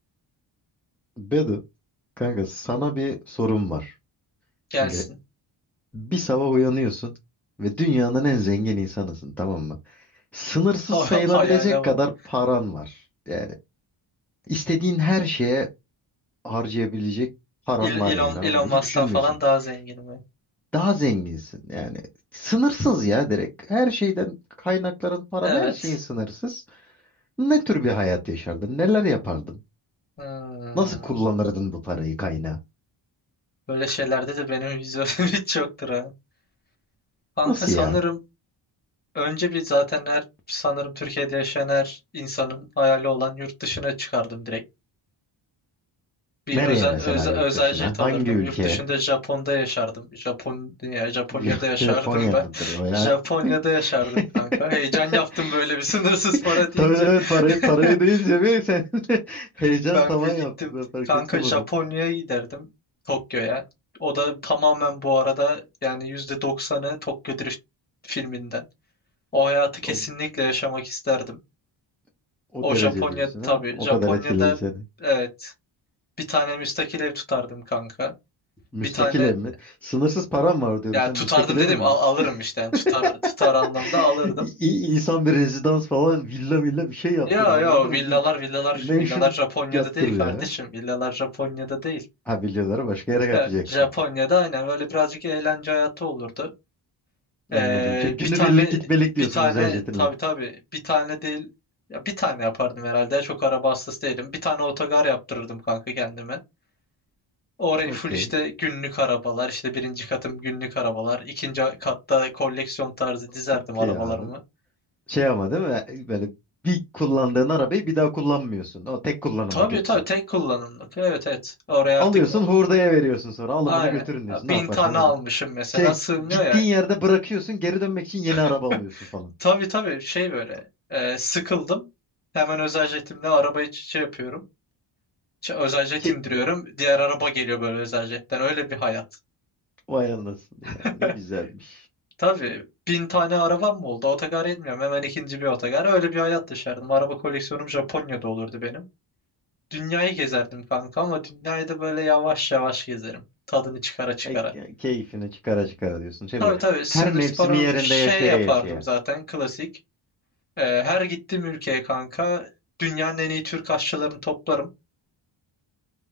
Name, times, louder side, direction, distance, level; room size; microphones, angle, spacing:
voice 1, 1.2-1.6 2.2-3.9 4.7-5.0 5.9-7.1 7.6-10.0 10.3-13.5 14.5-15.7 16.4-17.3 17.7-19.3 20.7-22.0 22.3-26.8 27.4-29.5 30.7-32.6 37.5-38.0 46.5-48.8 51.3-53.1 53.4-54.1 55.3-55.6 55.9-56.0 56.4-61.1 61.3-61.6 69.8-70.0 72.5-74.7 78.7-81.9 82.2-82.3 83.7-88.2 88.7-89.3 89.7-90.5 92.3-93.6 97.5-98.6 98.9-100.1 107.9-108.3 113.8-114.3 115.1-116.3 116.6-119.9 122.0-125.0 125.7-125.9 126.3-129.3 136.0-136.1 139.9-140.3 141.0-141.9 154.2-156.5 156.9-158.8, left 1 dB, 5° left, 0.6 m, -24 dB
voice 2, 4.7-5.1 10.9-11.9 17.8-20.2 25.4-26.0 30.2-30.9 33.7-36.1 37.4-38.2 39.1-44.6 46.5-58.2 59.9-60.7 61.0-62.7 63.1-63.6 64.0-67.6 68.0-68.6 69.3-71.4 72.6-74.5 75.0-75.5 76.2-78.1 78.8-79.3 80.9-83.1 83.4-84.5 87.3-92.0 93.3-96.5 97.5-98.8 99.3-101.5 101.9-106.4 107.6-114.4 119.5-122.4 123.7-124.0 124.3-126.6 128.3-128.5 129.0-129.1 129.4-130.6 130.9-131.8 132.3-134.4 135.4-139.0 140.6-141.1 142.2-148.8 149.7-153.2 153.5-154.5 156.4-159.7 160.6-162.5 162.8-164.7, left 2 dB, 20° left, 1.3 m, -24 dB
2.7 x 2.3 x 3.4 m
cardioid pair, 110°, 49 cm